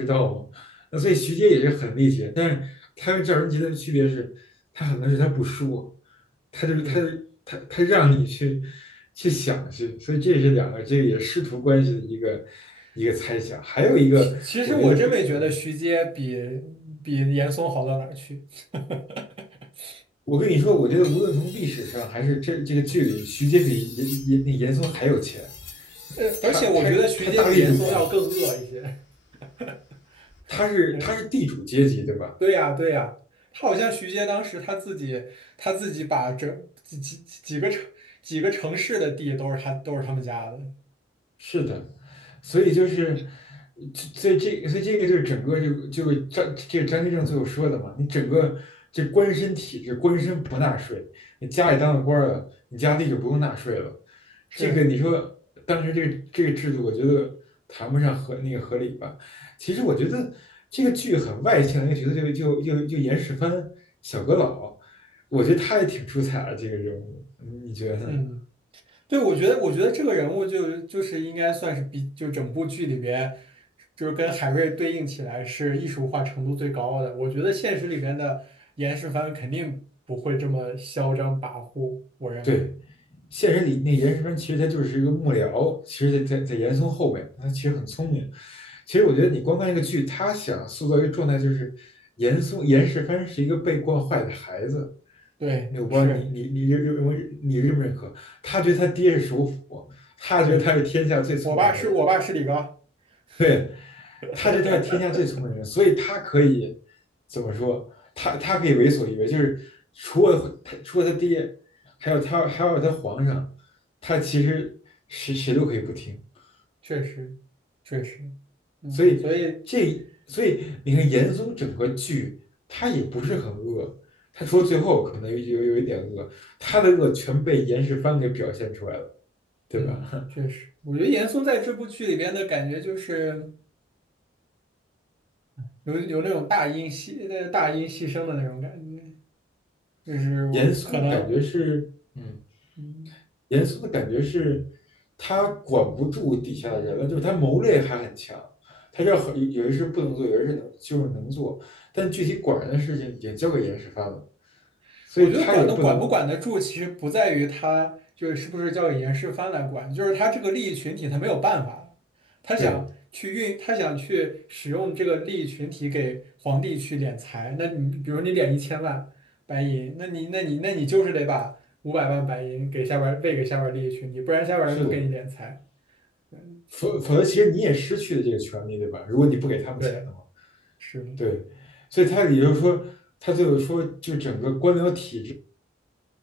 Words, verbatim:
知道吗？那所以徐阶也是很力气，但是他跟赵文杰的区别是，他很多事他不说，他就是他他他让你去去想去，所以这是两个这个也师徒关系的一个一个猜想。还有一个，其实我真没觉得徐阶比比严嵩好到哪儿去。我跟你说，我觉得无论从历史上还是这这个剧里，徐阶比严严那严嵩还有钱。呃，而且我觉得徐阶比严嵩要更恶一些。他是他是地主阶级，对吧？对呀、啊、对呀、啊，他好像徐阶当时他自己他自己把这几几几个城几个城市的地都是他都是他们家的。是的，所以就是，所以这所以这个就是整个就就张这个张居正最后说的嘛，你整个这官绅体制，官绅不纳税，你家里当了官了，你家地就不用纳税了。这个你说当时这个这个制度，我觉得谈不上合那个合理吧。其实我觉得这个剧很外向的一个角色，就就就就严世蕃小阁老，我觉得他也挺出彩的这个人物，你觉得呢？嗯，对，我觉得我觉得这个人物就就是应该算是比就整部剧里边，就是跟海瑞对应起来是艺术化程度最高的。我觉得现实里边的严世蕃肯定不会这么嚣张跋扈，我认为。对，现实里那严世蕃其实他就是一个幕僚，其实在在在严嵩后面，他其实很聪明。其实我觉得你光看这个剧，他想塑造一个状态，就是严嵩严世蕃是一个被惯坏的孩子。对，我不知道你你你认认你认不认可？他觉得他爹是首辅，他觉得他是天下最聪明的人。我爸是我爸是李刚。对，他觉得他是天下最聪明的人，所以他可以怎么说？他他可以为所欲为，就是除了他除了他爹，还有他还有他皇上，他其实谁谁都可以不听。确实，确实。所以，所以这，所以你看严嵩整个剧，他也不是很恶，他除了最后可能有有有一点恶，他的恶全被严世蕃给表现出来了，对吧？嗯、确实，我觉得严嵩在这部剧里边的感觉就是有有那种大音牺那大音牺牲的那种感觉，就是严嵩的感觉是，嗯嗯，严嵩的感觉是，他管不住底下的人了，就是他谋略还很强。他这有有些事不能做，有些事能就是能做，但具体管人的事情已经交给严世蕃了。所以我觉得管的管不管得住，其实不在于他就是是不是交给严世蕃来管，就是他这个利益群体他没有办法，他想去运，他想去使用这个利益群体给皇帝去敛财。那你比如你敛一千万白银，那你那你那你就是得把五百万白银给下边喂给下边利益群体，不然下边人不给你敛财。否否则，其实你也失去了这个权利，对吧？如果你不给他们钱的话，是对，所以他也就是说，他最后说，就整个官僚体制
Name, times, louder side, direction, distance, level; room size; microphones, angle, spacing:
voice 1, 0.0-2.7 3.0-4.3 4.8-5.9 6.5-15.0 20.3-25.5 26.1-26.2 26.4-27.0 27.3-28.0 30.5-32.3 41.4-52.5 52.7-53.9 54.6-55.3 55.7-57.3 57.7-60.3 60.7-63.6 64.0-64.7 65.3-68.1 82.4-82.7 83.3-91.7 92.2-94.9 95.7-99.8 100.2-101.9 103.4-106.7 107.3-107.8 108.2-109.6 110.0-111.5 112.0-113.5 114.0-114.7 115.1-116.2 118.9-119.2 119.7-120.0 120.3-122.3 122.7-123.9 124.4-129.1 129.7-130.3 140.5-141.9 142.2-142.4 143.5-144.6 145.2-148.5 148.9-154.2 155.1-156.0 162.6-162.8 174.8-175.0 176.7-179.8 181.2-181.4 181.9-182.9 183.2-185.3, left 1 dB, 30° left, 0.5 m, -23 dB
voice 2, 14.5-19.3 19.8-20.0 26.2-29.0 29.4-29.8 30.2-30.6 30.9-31.1 32.4-33.1 33.5-36.6 36.9-40.7 54.5-54.8 68.1-68.4 69.1-73.4 74.0-78.4 78.8-79.8 80.1-82.7 95.4-96.2 100.5-100.6 101.4-102.7 103.3-103.4 104.2-105.2 116.8-117.4 117.9-118.3 118.8-119.5 129.8-133.5 135.9-139.1 140.1-140.6 140.9-141.3 142.8-143.1 154.9-161.9 162.4-162.8 163.1-169.0 169.5-171.5 171.8-175.6 176.3-176.6 179.8-180.1 180.8-181.2, right 1 dB, 30° right, 0.5 m, -26 dB
sound 1, 20.9-22.1 22.8-28.7 30.1-30.4, left 6 dB, 70° left, 0.8 m, -38 dB
3.7 x 2.5 x 3.0 m
head